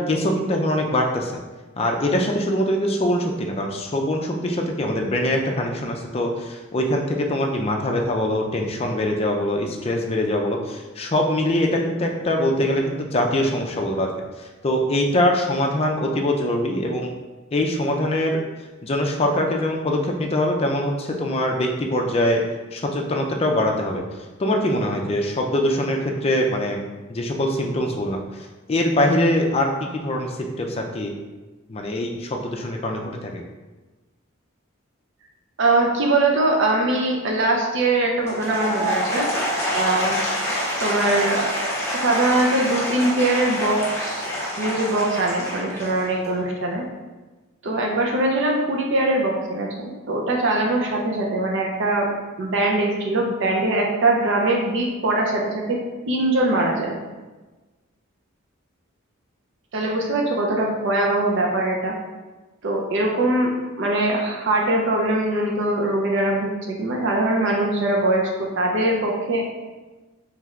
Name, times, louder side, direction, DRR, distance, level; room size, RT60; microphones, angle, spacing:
voice 1, 0.0-1.3 1.8-14.1 14.4-17.1 17.5-18.4 18.8-22.4 22.7-24.0 24.4-26.8 27.1-31.1 31.7-33.4, left 1 dB, 30° left, 2 dB, 0.4 m, -23 dB
voice 2, 35.6-39.3 39.7-40.4 40.8-41.5 41.9-44.3 44.6-46.8 47.6-52.1 52.4-55.8 56.1-57.0 59.7-61.9 62.6-63.5 63.8-69.4, right 2 dB, 60° right, -1 dB, 0.5 m, -22 dB
Applause / Crowd, 38.2-46.4, equal, 15° left, 0.8 m, -27 dB
3.3 x 3.1 x 3.6 m, 1.2 s
head